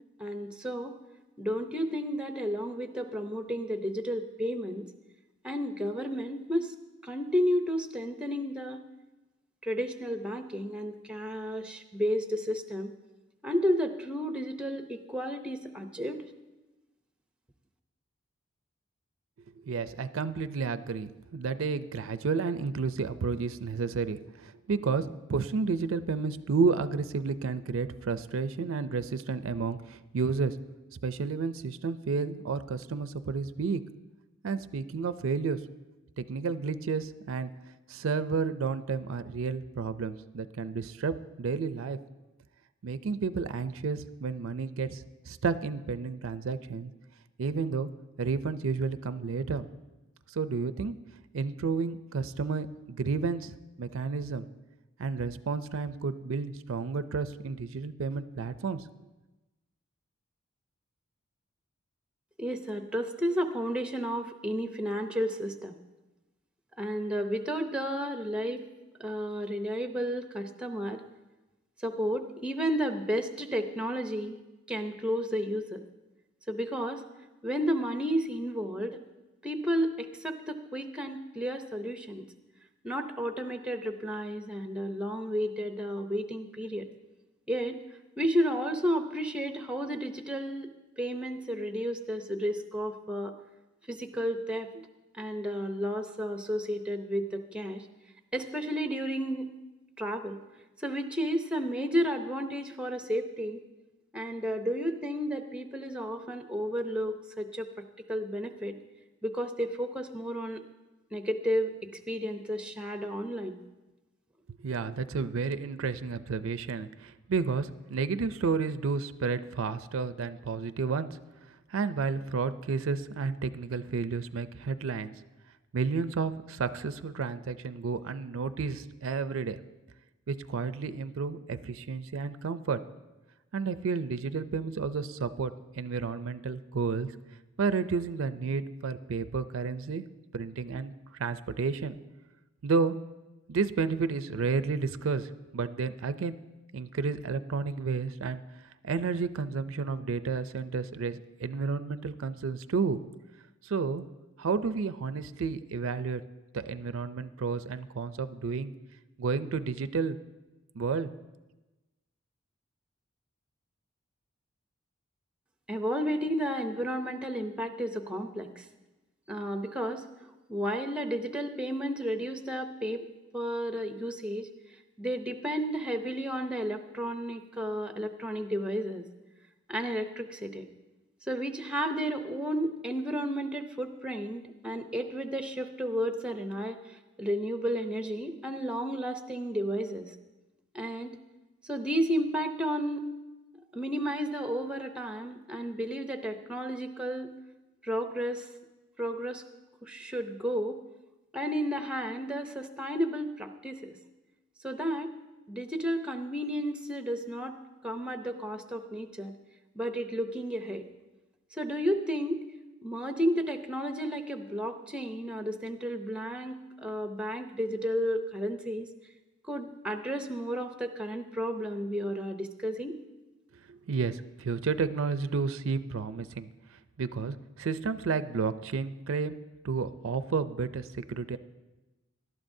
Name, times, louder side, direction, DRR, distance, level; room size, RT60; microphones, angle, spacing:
voice 1, 0.2-1.0 1.4-4.8 5.4-6.7 7.0-8.8 9.6-12.9 13.4-16.2 62.4-65.8 66.8-68.6 69.0-71.0 71.8-74.4 74.7-75.8 76.5-77.0 77.4-79.0 79.4-82.3 82.8-86.9 87.5-87.8 88.2-90.7 91.0-93.3 93.9-94.7 95.1-97.9 98.3-99.5 100.0-100.4 100.8-103.6 104.1-107.7 108.1-108.8 109.2-110.6 111.1-113.6 165.7-168.6 169.3-170.1 170.5-173.1 173.3-174.5 175.0-179.1 179.7-180.6 181.3-190.1 190.7-191.1 191.6-193.0 193.7-197.4 197.8-198.5 199.0-199.4 199.8-200.8 201.3-204.0 204.6-205.1 205.5-209.3 209.8-210.8 211.5-212.4 212.8-218.9 219.5-223.0, equal, 5° right, 6 dB, 0.6 m, -32 dB
voice 2, 19.6-30.6 31.0-33.8 34.4-35.6 36.2-37.5 37.9-42.0 42.8-46.9 47.4-47.9 48.2-49.7 50.3-51.0 51.3-54.5 55.0-58.8 114.6-121.1 121.7-125.1 125.7-129.6 130.3-132.8 133.5-137.1 137.6-140.0 140.3-140.9 141.2-141.9 142.6-143.0 143.5-146.4 146.7-148.4 148.8-153.0 153.6-154.1 154.4-156.2 156.5-158.7 159.2-160.2 160.7-161.1 223.7-226.5 227.0-229.4 229.6-231.4, right 5 dB, 80° right, 13 dB, 0.4 m, -31 dB
18.5 x 12.0 x 2.7 m, 1.1 s
head